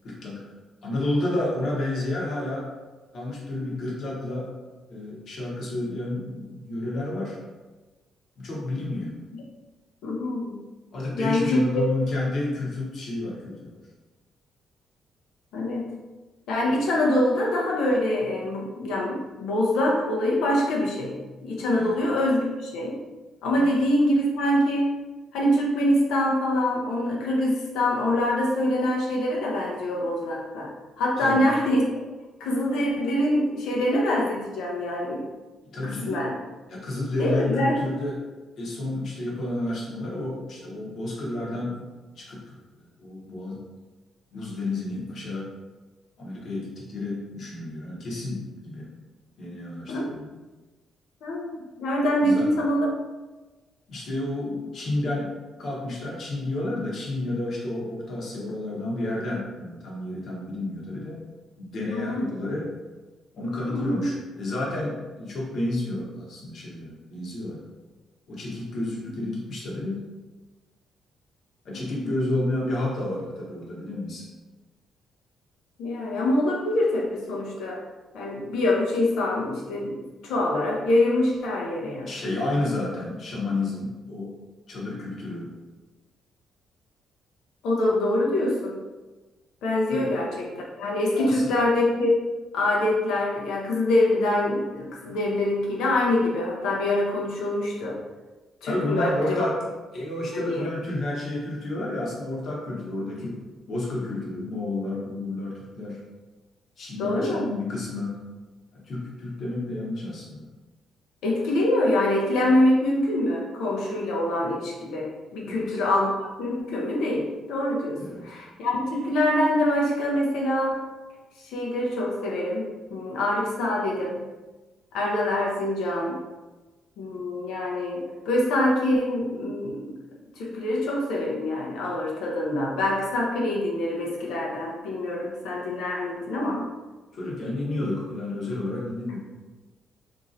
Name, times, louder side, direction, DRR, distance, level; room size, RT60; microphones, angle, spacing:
voice 1, 0.0-0.4 0.8-2.7 3.1-4.5 4.9-7.4 8.4-9.1 10.9-13.8 21.8-22.0 23.6-23.7 31.2-31.5 35.7-36.1 36.7-38.2 38.6-41.9 42.2-42.6 43.0-43.6 44.3-45.5 46.2-48.9 49.4-50.3 52.2-52.5 53.9-55.3 55.6-61.2 61.6-62.7 63.3-67.6 68.3-70.0 71.6-74.2 82.1-84.3 84.7-85.5 89.9-90.1 91.2-91.5 98.7-99.6 99.9-106.0 106.8-108.2 108.7-110.5 115.4-115.8 118.0-118.3 137.1-139.2, left 2 dB, 60° left, -4 dB, 0.9 m, -30 dB
voice 2, 10.0-10.6 11.2-11.8 15.5-15.9 16.5-23.0 23.4-24.9 25.3-30.7 31.0-31.8 32.4-35.2 35.8-36.4 37.2-37.7 49.9-50.1 51.2-52.9 61.9-62.3 63.6-64.1 71.7-72.0 75.8-77.8 78.1-82.1 87.6-88.8 89.6-92.2 92.5-98.0 98.6-99.5 100.3-100.7 103.2-103.3 107.0-107.5 111.2-120.8 121.4-124.2 124.9-126.2 127.0-129.9 130.4-136.6, left 1 dB, 85° left, -2 dB, 0.6 m, -25 dB
2.9 x 2.6 x 2.5 m, 1.2 s
cardioid pair, 90°, 0 cm